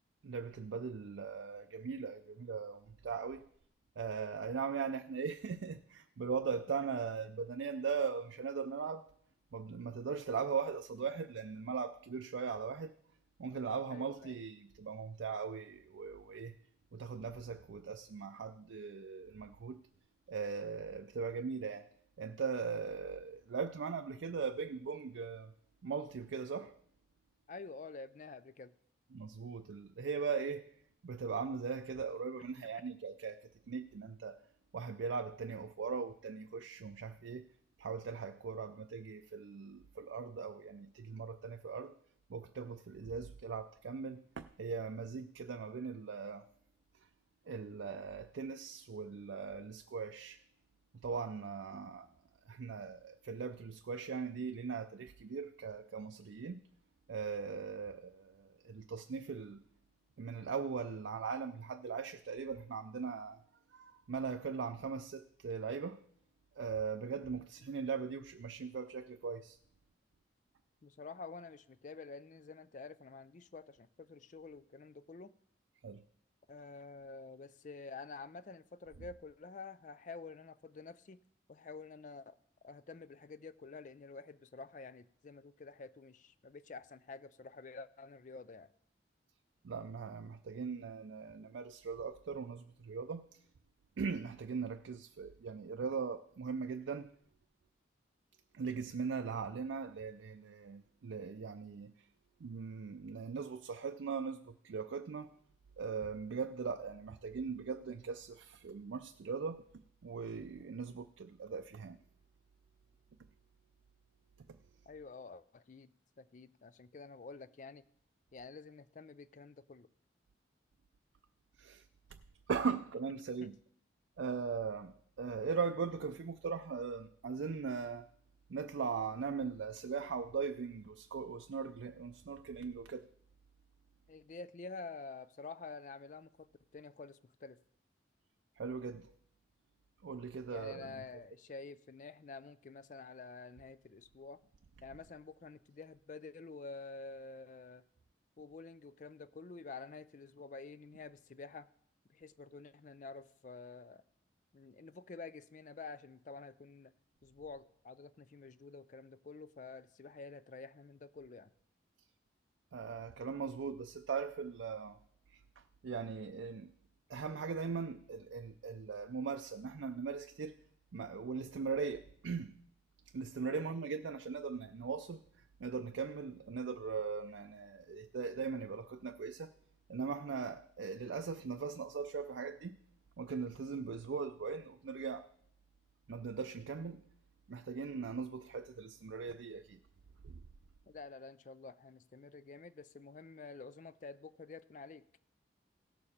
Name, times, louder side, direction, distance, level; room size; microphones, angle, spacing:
voice 1, 0.2-3.5 4.0-9.1 9.5-13.0 13.4-16.6 16.9-19.8 20.3-21.9 22.2-25.5 25.8-26.8 29.1-30.7 31.0-34.4 34.7-37.5 37.8-42.0 42.3-46.4 47.5-50.4 51.0-52.1 52.5-56.6 57.1-59.6 60.2-63.4 63.7-66.0 66.6-69.6 75.8-76.0 89.6-93.3 94.0-97.1 98.5-101.9 102.4-105.4 105.8-109.7 110.0-112.0 121.6-121.8 122.5-123.6 124.2-128.1 128.5-133.1 138.6-139.1 140.0-140.9 162.7-165.0 165.3-166.7 167.1-170.6 170.9-172.5 173.1-175.2 175.6-179.5 179.9-182.8 183.2-185.3 186.1-187.0 187.5-189.8 190.2-190.4, right 5 dB, 90° right, 0.4 m, -39 dB
voice 2, 13.9-14.3 27.5-28.7 70.8-75.3 76.5-81.2 81.5-82.4 82.6-88.7 114.9-115.9 116.2-117.8 118.3-119.9 123.4-123.5 134.1-137.6 140.5-144.4 144.8-147.8 148.4-151.7 152.1-154.0 154.5-156.9 157.2-161.5 173.4-173.7 190.9-195.0, left 4 dB, 40° left, 0.4 m, -49 dB
17.0 x 6.8 x 4.2 m
head